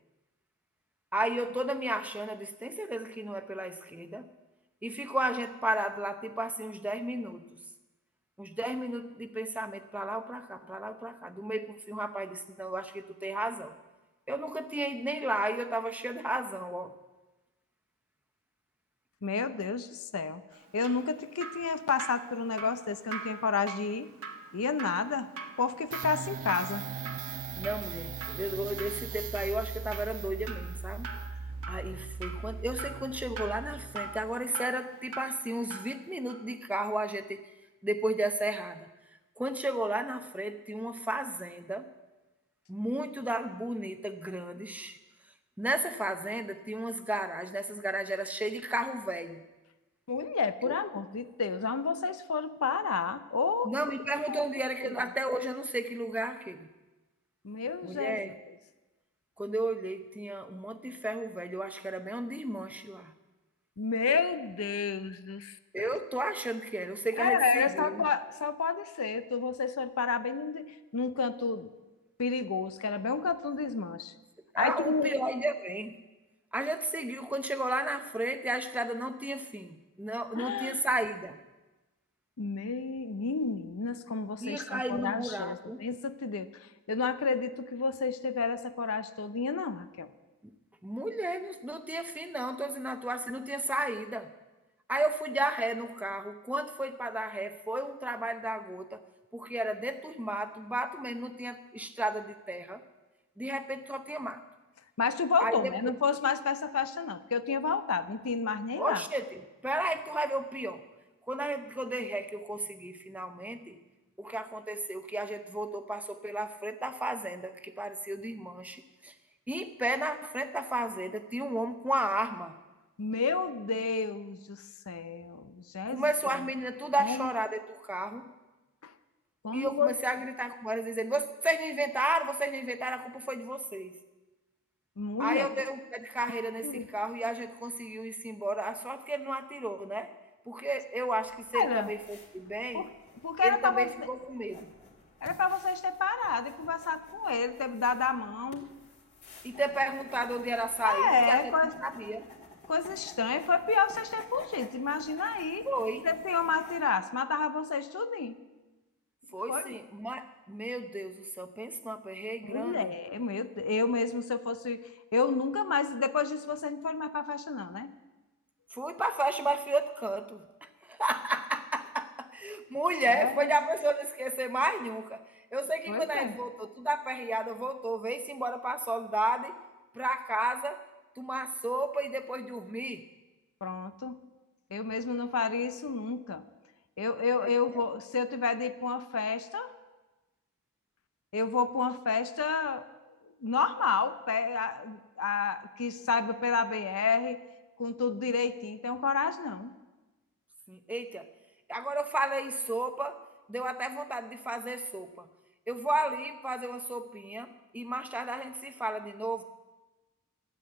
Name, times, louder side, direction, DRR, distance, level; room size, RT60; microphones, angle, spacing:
voice 1, 1.1-4.3 4.8-7.4 8.4-13.8 14.3-16.9 27.6-31.2 31.7-37.4 37.8-38.9 39.4-41.9 42.7-45.0 45.6-49.4 50.6-50.7 53.6-56.7 57.8-58.3 59.4-63.1 65.7-68.0 74.5-75.9 76.5-81.4 84.4-85.8 90.8-94.3 94.9-99.0 99.3-102.8 103.4-104.4 105.4-106.0 108.8-110.8 111.3-113.8 114.2-119.1 119.5-122.5 125.9-128.3 129.5-134.0 135.2-140.1 140.5-142.9 143.4-144.7 149.4-151.5 151.8-152.3 155.6-156.0 159.3-162.9 168.7-175.2 175.5-179.6 179.9-180.8 181.2-183.0 200.7-201.3 201.7-203.2 203.5-205.3 205.7-209.4, right 1 dB, 5° right, 8 dB, 0.7 m, -33 dB
voice 2, 19.2-20.4 20.7-24.1 24.5-25.3 25.6-26.8 50.1-53.7 54.3-54.4 54.8-54.9 57.4-58.3 63.8-65.9 67.2-71.7 72.2-74.1 74.6-75.1 80.3-80.8 82.4-86.5 86.9-90.1 105.0-109.0 123.0-126.0 127.0-127.3 128.8-128.9 129.4-129.9 135.0-135.5 136.6-136.9 141.5-141.9 142.7-142.9 143.2-144.1 145.2-148.7 150.8-151.8 152.7-155.7 156.0-158.4 159.5-159.8 162.4-164.8 165.1-168.0 173.1-173.5 175.9-176.3 183.6-184.2 184.7-186.5 187.0-189.7 191.3-192.8 193.2-197.4 197.8-199.7, left 5 dB, 75° left, 12 dB, 0.7 m, -30 dB
Drip, 20.5-36.0 36.3-36.4, right 4 dB, 80° right, 1.4 m, -43 dB
sound 1, 25.9-34.3, right 6 dB, 40° right, 0.4 m, -39 dB
sound 2, 141.2-156.9, left 2 dB, 35° left, 2.3 m, -52 dB
13.5 x 9.4 x 7.8 m, 1.1 s
head